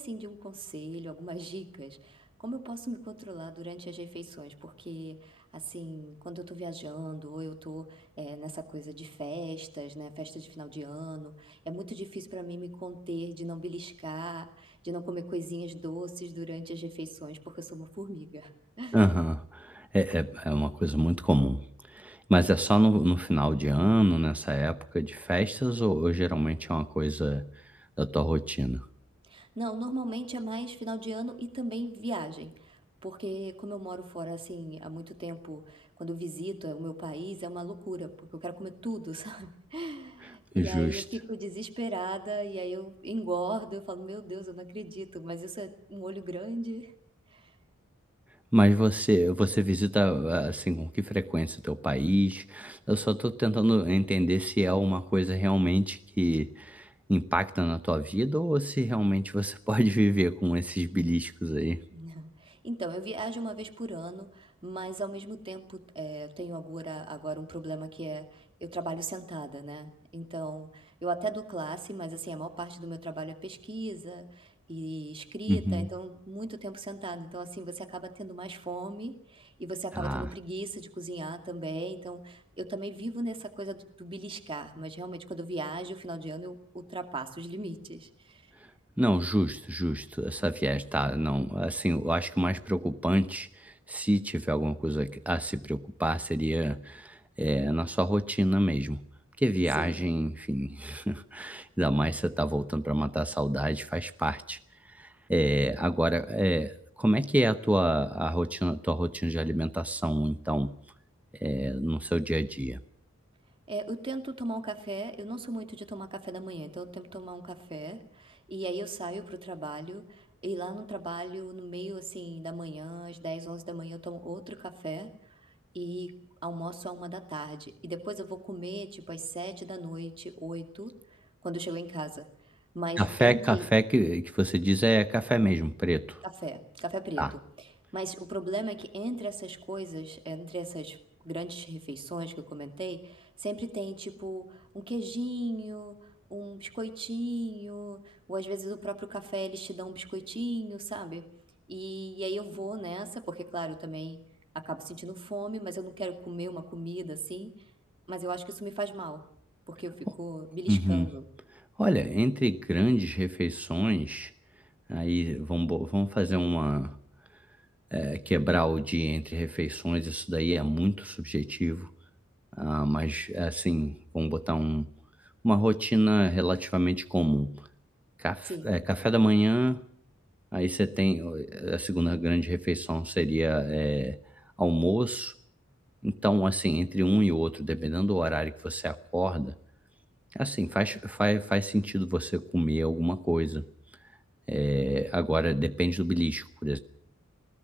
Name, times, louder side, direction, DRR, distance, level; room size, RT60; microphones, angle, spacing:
voice 1, 0.0-18.5 18.8-19.0 29.3-41.0 41.3-46.9 47.3-47.5 61.9-88.4 99.8-100.0 113.7-125.1 125.4-126.1 126.4-130.9 131.4-132.3 132.7-133.7 136.2-137.3 137.6-141.0 141.2-145.9 146.3-151.2 151.7-154.2 154.5-157.5 158.1-159.2 159.7-161.3 178.5-178.7, right 1 dB, 25° right, 6 dB, 2.3 m, -37 dB
voice 2, 18.9-27.5 28.0-28.8 40.5-41.0 48.5-61.8 75.5-75.9 80.0-80.3 89.0-99.1 99.4-104.6 105.0-110.8 111.4-112.8 133.0-136.2 137.2-137.3 160.7-161.1 161.8-164.3 164.9-167.0 167.9-171.9 172.6-174.9 175.4-177.6 178.2-179.8 180.5-184.2 184.6-185.3 186.0-189.5 190.3-193.7 194.5-196.8, equal, 5° right, 10 dB, 0.9 m, -27 dB
21.0 x 19.5 x 7.6 m, 0.65 s
head